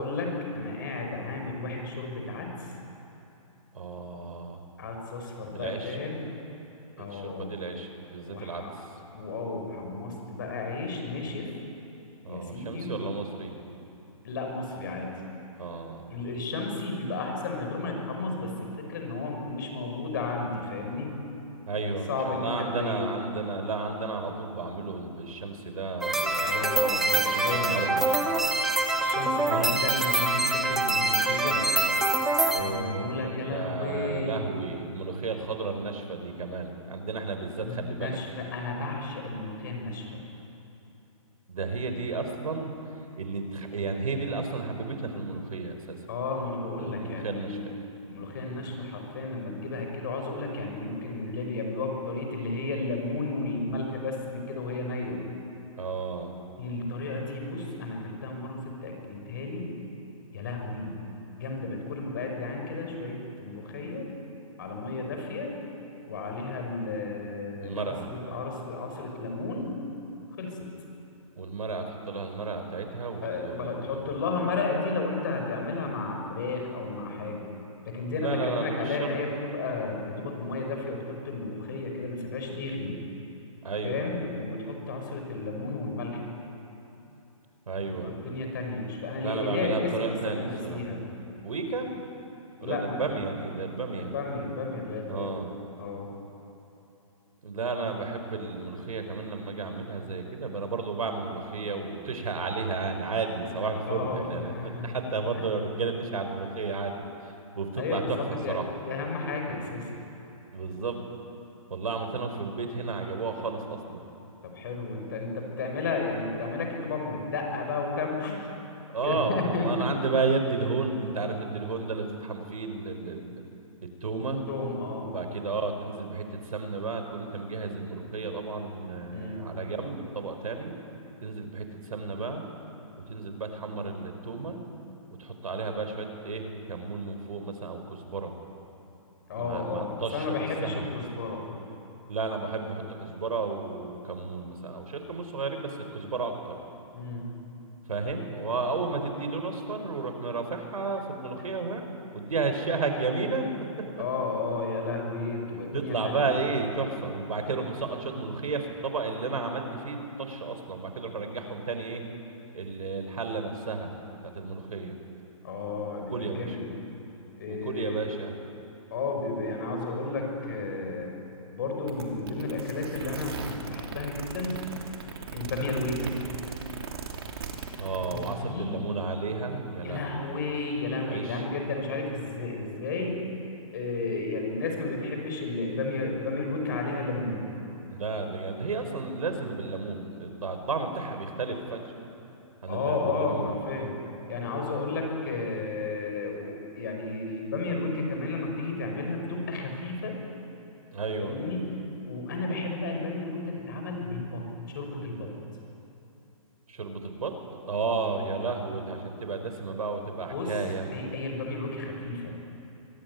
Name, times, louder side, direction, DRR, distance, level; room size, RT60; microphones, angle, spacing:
voice 1, 0.0-2.7 4.8-6.2 7.0-7.5 8.3-8.7 9.1-11.5 12.3-13.0 14.2-15.1 16.1-21.1 21.8-23.1 26.4-27.8 29.0-31.7 32.6-34.4 37.6-40.2 46.1-47.6 48.1-55.2 56.6-59.7 60.3-61.0 61.4-64.1 64.6-65.5 66.1-69.8 70.4-70.6 73.2-77.5 77.8-83.0 83.8-86.3 87.9-91.1 92.6-93.2 94.0-95.4 95.8-96.1 103.7-104.9 105.3-105.5 107.8-109.9 114.4-118.5 119.0-119.9 124.5-125.1 129.1-129.5 139.3-141.5 146.9-147.3 154.0-156.3 165.4-166.8 167.4-168.0 168.9-171.1 171.5-174.6 175.3-176.1 178.0-178.8 179.8-183.2 183.7-187.5 192.7-194.0 194.3-200.1 201.2-201.8 202.0-204.4 204.7-205.3 210.3-210.6 210.9-212.3, left 3 dB, 35° left, 2 dB, 5.5 m, -33 dB
voice 2, 3.7-4.6 5.5-6.0 7.0-8.6 12.2-13.5 15.6-16.1 21.7-28.2 29.5-29.7 32.5-33.1 33.5-38.2 41.5-42.7 43.2-45.9 46.8-47.8 55.8-56.3 67.6-68.1 71.4-74.1 78.1-79.1 83.6-84.1 87.7-88.1 89.2-90.8 91.4-92.0 92.6-94.1 95.1-95.5 97.4-104.5 104.8-108.2 108.5-108.6 110.5-111.0 111.7-114.1 118.9-123.4 124.0-124.4 125.1-130.7 131.2-132.4 133.1-134.6 135.2-138.3 139.4-140.8 142.1-146.5 147.9-151.9 152.1-153.5 155.7-162.0 162.5-163.9 164.2-164.9 166.1-166.6 167.5-168.3 177.8-180.5 181.1-181.4 187.9-191.8 192.6-193.5 200.9-201.4 206.7-207.3 207.7-210.9, right 4 dB, 85° right, 6 dB, 5.1 m, -32 dB
sound 1, 26.0-32.6, right 2 dB, ahead, 0.7 m, -25 dB
sound 2, 171.9-178.3, right 6 dB, 45° right, 3.0 m, -38 dB
24.0 x 23.0 x 9.5 m, 3.0 s
hypercardioid pair, 180°, 18 cm